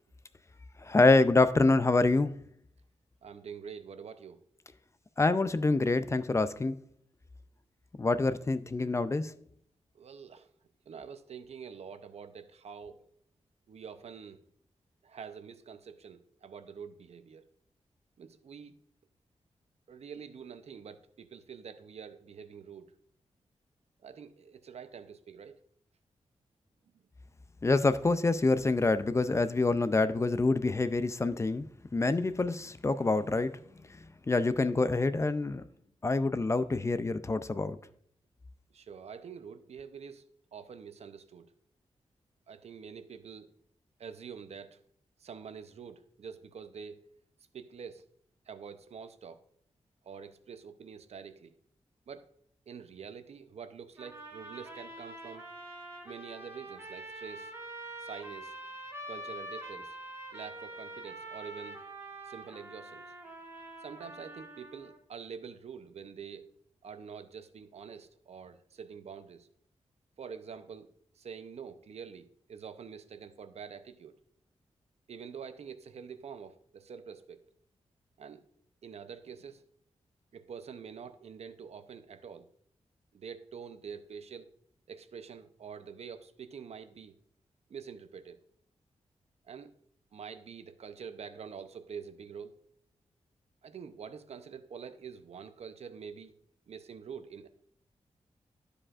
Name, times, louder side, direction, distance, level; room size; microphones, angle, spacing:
voice 1, 0.8-2.3 5.2-6.7 8.0-9.3 27.6-33.5 34.3-35.6 36.0-37.8, left 3 dB, 25° left, 0.4 m, -26 dB
voice 2, 3.2-4.4 9.9-10.5 10.9-13.1 13.7-14.4 15.0-17.5 18.2-18.8 19.9-22.9 24.0-25.6 38.7-41.5 42.5-43.5 44.0-44.8 45.2-47.1 47.5-48.0 48.5-49.4 50.0-51.5 52.1-52.3 52.7-55.5 56.0-57.5 58.0-58.5 59.0-60.0 60.3-61.9 62.2-63.0 63.8-66.5 66.8-69.5 70.2-74.1 75.1-77.5 78.2-78.4 78.8-79.7 80.3-82.5 83.1-84.5 84.9-87.1 87.7-88.4 89.4-89.7 90.1-92.6 93.6-96.4 96.7-97.5, right 6 dB, 70° right, 0.6 m, -46 dB
sound 1, 54.0-65.0, right 1 dB, 25° right, 1.7 m, -45 dB
13.0 x 4.9 x 2.5 m
wide cardioid pair, 100°, 11 cm